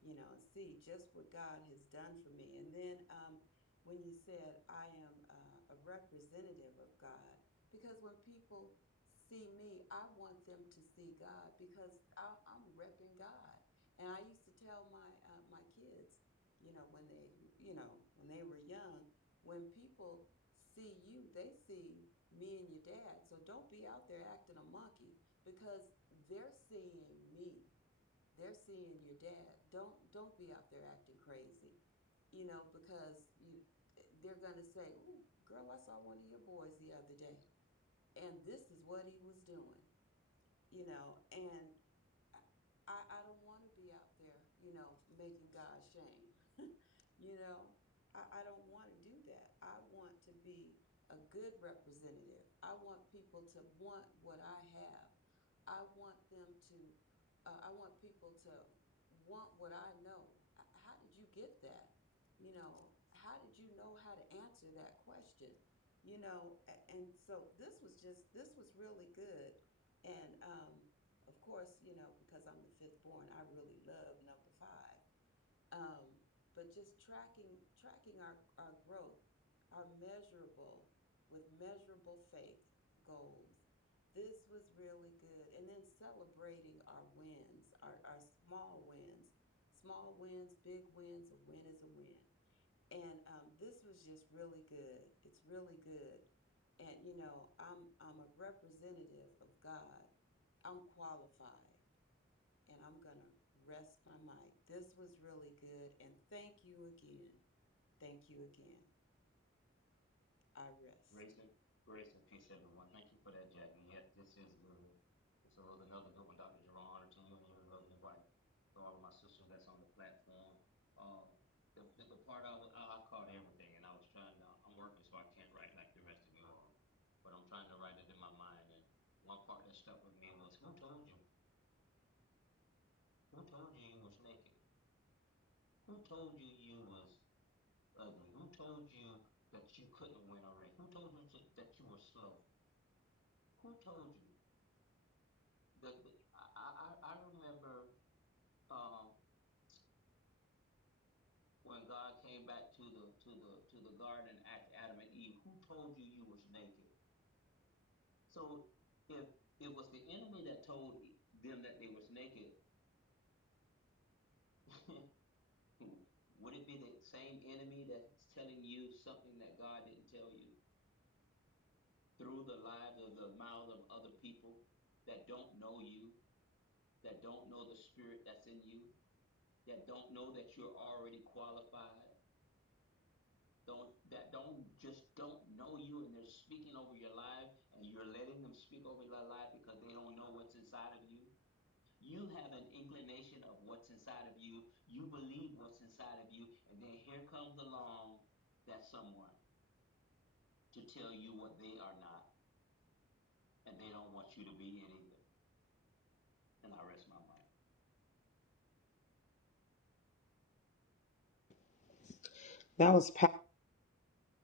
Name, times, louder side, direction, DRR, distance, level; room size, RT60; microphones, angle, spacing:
voice 1, 0.0-3.4 3.8-7.4 7.7-8.7 9.3-13.6 14.0-16.1 16.6-19.0 19.4-20.2 20.8-22.0 22.3-25.1 25.4-25.8 26.1-27.6 28.3-31.7 32.3-33.6 34.0-37.4 38.2-39.9 40.7-41.7 42.3-42.4 42.9-47.7 48.1-50.8 51.1-55.1 55.7-56.9 57.5-58.7 59.1-61.9 62.4-65.6 66.0-69.5 70.0-70.8 71.3-75.0 75.7-76.2 76.5-79.2 79.7-80.9 81.3-82.6 83.0-83.6 84.1-89.2 89.8-92.3 92.9-96.2 96.8-100.1 100.6-101.7 102.7-107.4 108.0-108.9 110.5-111.2, left 2 dB, 90° left, 8 dB, 5.2 m, -55 dB
voice 2, 111.1-111.5 111.9-114.9 115.5-118.2 118.7-120.6 121.0-121.3 121.7-126.7 127.2-128.8 129.2-131.2 133.3-134.4 135.9-137.2 137.9-139.2 139.5-142.4 143.6-144.3 145.8-147.9 148.7-149.1 149.7-149.8 151.6-156.9 158.3-158.6 159.1-159.3 159.6-162.5 164.7-165.1 165.8-166.0 166.3-170.5 172.2-174.6 175.1-176.1 177.0-178.9 179.7-182.1 183.7-191.3 192.0-198.2 198.7-199.3 200.7-202.2 203.6-205.2 206.6-207.4, left 2 dB, 75° left, 7 dB, 7.6 m, -55 dB
voice 3, 212.3-213.3, left 3 dB, 35° left, 11 dB, 0.7 m, -30 dB
17.5 x 16.5 x 2.6 m, 0.34 s
head